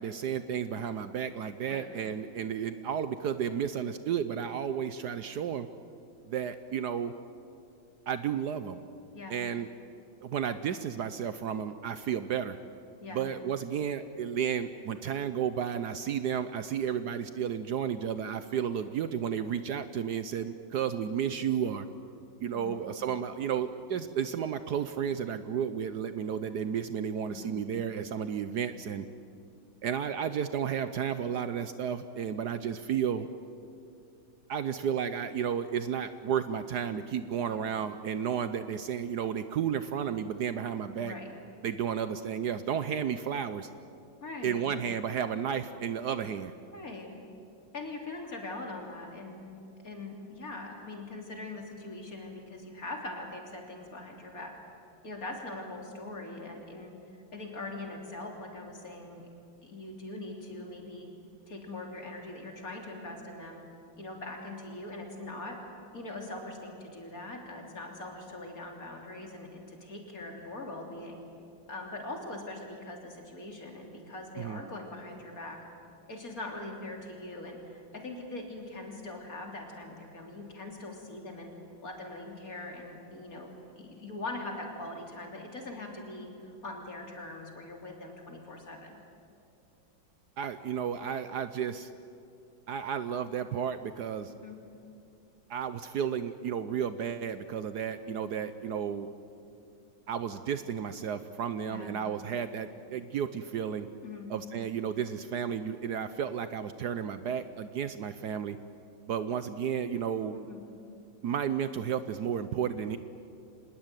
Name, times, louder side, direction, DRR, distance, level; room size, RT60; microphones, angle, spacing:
voice 1, 0.0-5.7 6.3-7.1 8.1-8.8 9.3-9.7 10.2-12.6 13.1-21.9 22.4-29.1 29.8-33.3 34.5-41.1 41.6-43.7 44.4-46.5 74.4-74.6 90.4-91.9 92.7-94.3 95.5-99.1 100.1-103.9 104.3-108.6 109.1-110.3 111.2-113.0, right 8 dB, 65° right, 11 dB, 1.2 m, -32 dB
voice 2, 41.0-41.3 44.2-44.7 46.7-47.1 47.7-49.4 49.8-54.5 55.0-56.9 57.3-59.3 59.6-61.1 61.5-63.6 64.0-65.6 65.9-71.2 71.7-75.6 76.1-81.5 81.8-89.0 94.3-94.6 101.6-101.9 104.0-104.3 110.3-110.6, left 2 dB, 45° left, 1 dB, 3.7 m, -42 dB
25.0 x 20.0 x 9.1 m, 2.5 s
omnidirectional pair, 2.1 m